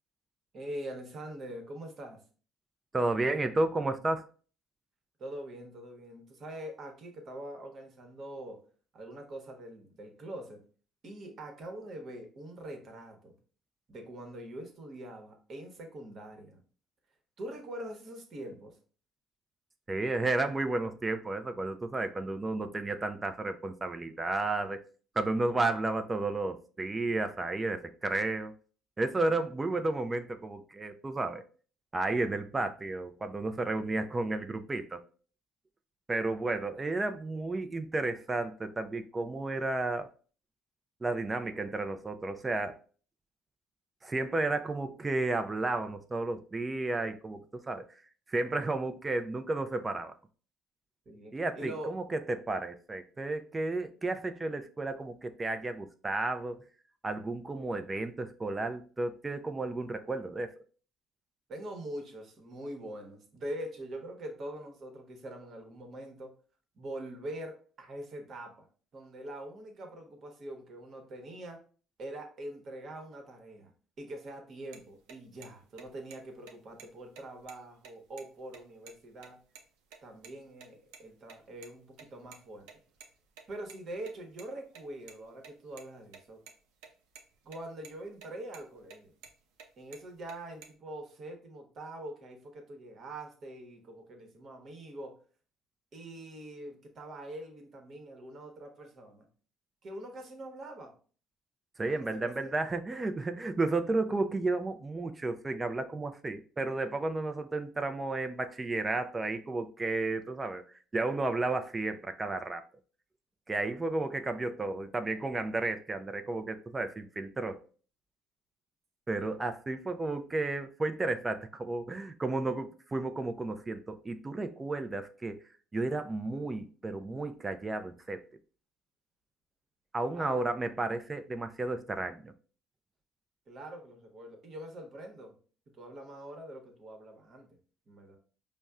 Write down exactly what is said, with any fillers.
Hey, Alexander, ¿cómo estás? ¿Todo bien? ¿Y tú cómo estás? Todo bien, todo bien. Tú sabes, aquí que estaba organizando algunas cosas del, del closet y acabo de ver un retrato de cuando yo estudiaba en secundaria. ¿Tú recuerdas esos tiempos? Sí, eran muy buenos tiempos eso, cuando tú sabes, cuando uno no tenía tantas responsabilidades, cuando uno va- hablaba todos los días ahí en el recreo. Eso era muy buenos momentos, como que tú sabes, ahí en el patio, cuando uno se reunía con el grupito. Pero bueno, era muy interesante también cómo era la dinámica entre nosotros. O sea, siempre era como que hablábamos todos los días y como que tú sabes, siempre como que nunca nos separábamos. Sí. ¿Y a Y ti, lo, cómo que te parece? ¿Qué, qué, qué has hecho en la escuela como que te haya gustado? ¿Algún como evento escolar? ¿Tú tienes como algún recuerdo de eso? Tengo muchos muy buenos. De hecho, yo creo que todos nosotros quisiéramos en algún momento volver a esa etapa, donde la única preocupación que uno tenía era entregar una tarea y que sea a tiempo y ya. Tú no tenías que preocuparte por trabajo o por universidad. También eh, el tra- eh, un poquito más fuerte. Pero sí, de hecho, yo recuerdo, ahora que tú hablas de eso, cuando yo entré al colegio, en eso ya en tipo séptimo, octavo, que ahí fue que tú llegaste y como que le hicimos amigos, y que estaba Elvin también, y alguna otra persona, que uno casi no hablaba. Sí, en Eso verdad, en casi, verdad, nosotros como que llevamos mucho sin hablar como así, pero después cuando nosotros entramos en bachillerato, ahí como que, tú sabes, ya uno hablaba siempre a cada rato, que ahí fue como que cambió todo, y también con Andrés, que Andrés como que, tú sabes, se infiltró. Pero así fue como que fue interesante, como, como nos fuimos como conociendo. Y tú recuerdas que yo era muy, pero muy callado en séptimo. Aún ah, ahora me parece demasiado extraño. claro que lo recuerdo. Y yo me sorprendo que tú hablas más ahora de lo que tú hablabas antes, en verdad.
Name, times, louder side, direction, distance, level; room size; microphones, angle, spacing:
voice 1, 0.5-2.2 5.2-8.6 8.9-10.6 11.0-13.4 13.9-16.6 17.4-18.8 51.0-52.0 61.5-66.3 66.8-68.7 68.9-71.6 72.0-79.4 80.0-82.7 83.5-86.4 87.4-89.1 89.8-95.2 95.9-99.3 99.8-100.9 101.9-102.5 119.2-119.3 130.0-130.4 133.5-135.3 135.7-137.6 137.9-138.2, right 1 dB, 50° right, 1.0 m, -44 dB
voice 2, 2.9-4.2 19.9-24.8 25.2-28.5 29.0-31.4 31.9-35.0 36.1-40.1 41.0-42.8 44.0-47.4 47.7-47.9 48.3-50.1 51.3-56.6 57.0-60.5 101.8-110.6 110.9-112.6 113.5-117.6 119.1-125.4 125.7-128.2 129.9-132.3, right 2 dB, 20° right, 0.4 m, -32 dB
sound 1, 74.7-74.8 75.1-75.2 75.4-75.5 75.8-76.2 76.5-76.6 76.8-76.9 77.1-78.2 78.5-78.6 78.9-79.0 79.2-79.6 79.9-80.3 80.6-81.7 81.9-84.4 84.7-86.5 86.8-86.9 87.1-87.6 87.8-88.3 88.5-89.7 89.9-90.7, right 6 dB, 85° right, 0.5 m, -51 dB
5.2 x 2.1 x 2.3 m
supercardioid pair, 85°, 0 cm